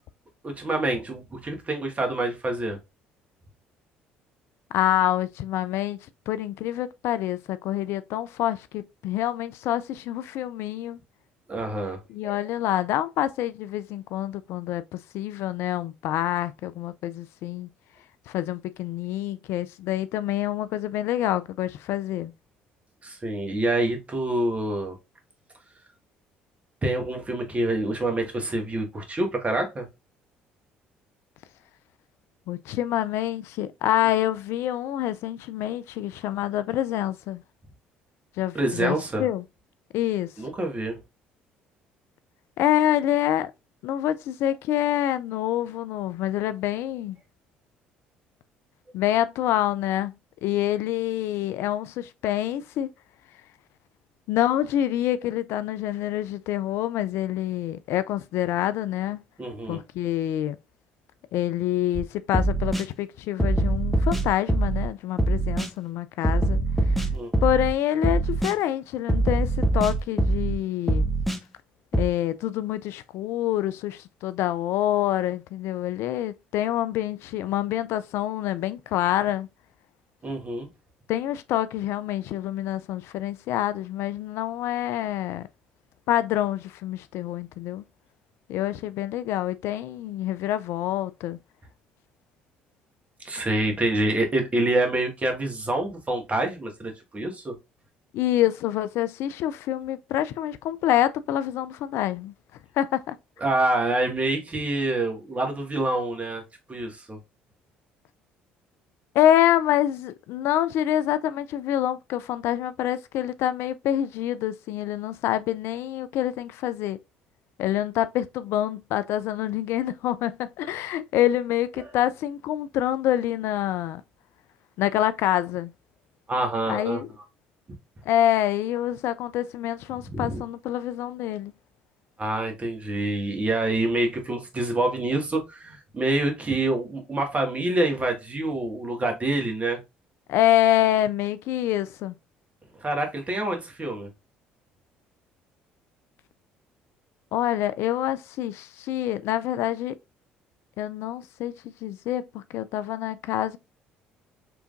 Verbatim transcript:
Ultimamente, o, o que tu tem gostado mais de fazer? Ah, ultimamente, por incrível que pareça, a correria é tão forte que realmente só assisti um filminho Aham. e olha lá, dá um passeio de vez em quando, quando é possível, né? Um parque, alguma coisa assim, fazer um piquenique, isso daí também é uma coisa bem legal que eu gosto de fazer. Sim. E aí tu tem algum filme que ultimamente você viu e curtiu pra caraca? Ultimamente, ah, eu vi um recentemente chamado A Presença. Já, já Presença? assistiu? Isso. Nunca vi. É, ele é. Não vou dizer que é novo, novo, mas ele é bem, bem atual, né? E ele é um suspense. Não diria que ele tá no gênero de terror, mas ele é considerado, né? Uhum. Porque ele se passa pela perspectiva de um fantasma, né? De uma presença numa casa. Uhum. Porém, ele é diferente, ele não tem esse toque de é, tudo muito escuro, susto toda hora, entendeu? Ele tem um ambiente, uma ambientação, né, bem clara. Uhum. Tem os toques realmente de iluminação diferenciados, mas não é padrão de filmes de terror, entendeu? Eu achei bem legal. E tem reviravolta. Sei, entendi. E- e- Ele é meio que a visão do fantasma, seria tipo isso? Isso, você assiste o filme praticamente completo pela visão do fantasma. Ah, é meio que o lado do vilão, né? Tipo isso. É, mas não diria exatamente o vilão, porque o fantasma parece que ele tá meio perdido, assim, ele não sabe nem o que ele tem que fazer. Ele não tá perturbando, atazanando ninguém, não. Ele meio que tá se encontrando ali na, naquela casa. Aham, Aí, aham. é, e os acontecimentos vão se passando pela visão dele. Ah, entendi. E aí meio que o filme se desenvolve nisso, meio que um- uma família invadiu o lugar dele, né? É, meio que isso. Caraca, ele tem aonde esse filme? Olha, eu assisti, na verdade, eu não sei te dizer, porque eu tava na casa.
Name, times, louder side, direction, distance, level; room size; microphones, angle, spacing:
voice 1, 0.4-2.8 11.5-12.4 23.0-25.0 26.8-29.9 38.6-39.2 40.4-41.0 59.4-59.8 67.1-67.3 80.2-80.7 93.2-97.5 103.4-106.4 106.7-107.2 121.8-121.9 126.3-127.0 129.9-130.4 132.2-139.8 142.8-144.1, right 2 dB, 30° right, 1.7 m, -26 dB
voice 2, 4.7-6.0 6.3-11.0 12.1-17.7 18.3-22.3 32.5-37.4 38.4-39.4 39.9-40.3 42.6-43.5 43.8-47.2 48.9-50.1 50.4-52.9 54.3-59.2 59.7-60.6 61.3-66.6 67.0-67.1 67.4-71.0 72.0-79.5 81.1-85.5 86.1-87.8 88.5-91.4 98.1-102.3 102.8-103.2 109.1-117.0 117.6-124.0 124.8-125.7 126.7-127.1 128.1-131.5 140.3-142.1 147.3-149.9 150.8-153.6, left 12 dB, 65° left, 0.3 m, -26 dB
sound 1, 61.9-62.0 62.3-62.8 63.4-64.9 65.2-65.7 66.2-67.7 68.0-68.5 69.1-70.6 70.9-71.4 71.9-72.1, right 2 dB, ahead, 0.9 m, -23 dB
4.6 x 3.3 x 2.5 m
hypercardioid pair, 55°, 5 cm